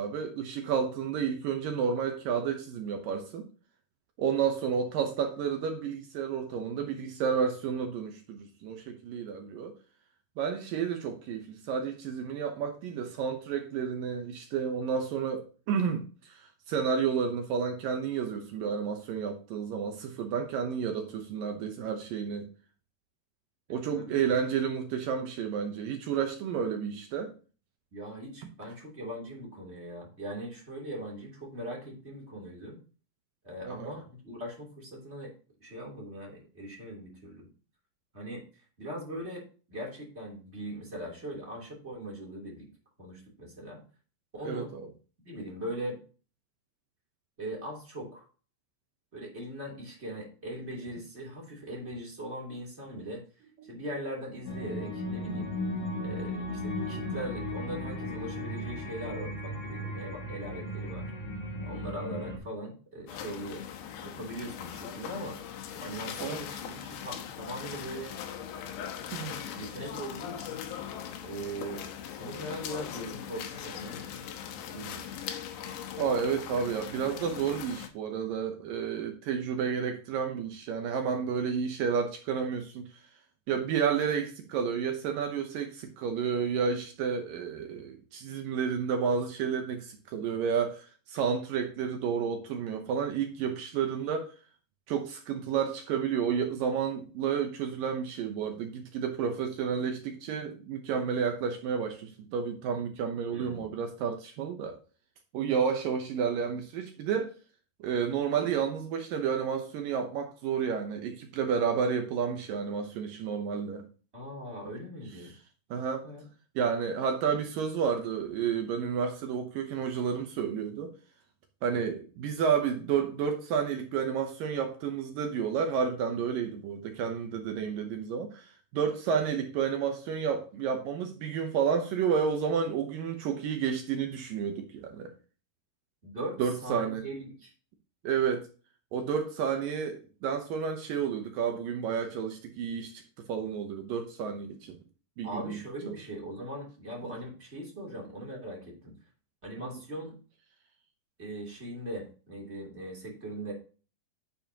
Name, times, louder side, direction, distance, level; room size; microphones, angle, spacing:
voice 1, 0.0-3.5 4.2-9.7 10.4-22.5 23.7-27.3 33.6-33.9 44.4-44.9 66.2-66.4 69.1-69.4 76.0-82.9 83.5-94.3 94.9-104.8 105.3-107.3 107.8-113.8 115.7-116.1 116.6-120.9 121.6-135.1 136.4-137.0 138.0-138.5 138.9-142.9 143.3-144.8 145.2-145.6 145.9-146.0 147.0-147.1 149.6-149.8, right 7 dB, 70° right, 2.2 m, -31 dB
voice 2, 23.9-24.3 27.9-32.8 33.4-35.3 35.6-37.5 38.1-39.4 39.7-42.7 43.0-43.8 44.3-44.7 45.2-46.0 47.4-48.3 49.1-53.2 53.6-55.5 56.0-61.1 61.6-63.6 64.0-65.4 65.7-68.1 69.5-70.7 71.2-71.8 72.2-74.3 74.7-75.1 103.3-103.7 114.1-115.3 116.0-116.2 136.0-137.5 145.2-148.9 149.4-150.2 151.2-153.5, right 1 dB, 15° right, 2.7 m, -40 dB
sound 1, 54.5-62.4, left 1 dB, 45° left, 2.3 m, -36 dB
sound 2, 63.1-77.9, left 9 dB, 80° left, 3.2 m, -40 dB
9.9 x 7.1 x 2.8 m
omnidirectional pair, 5.0 m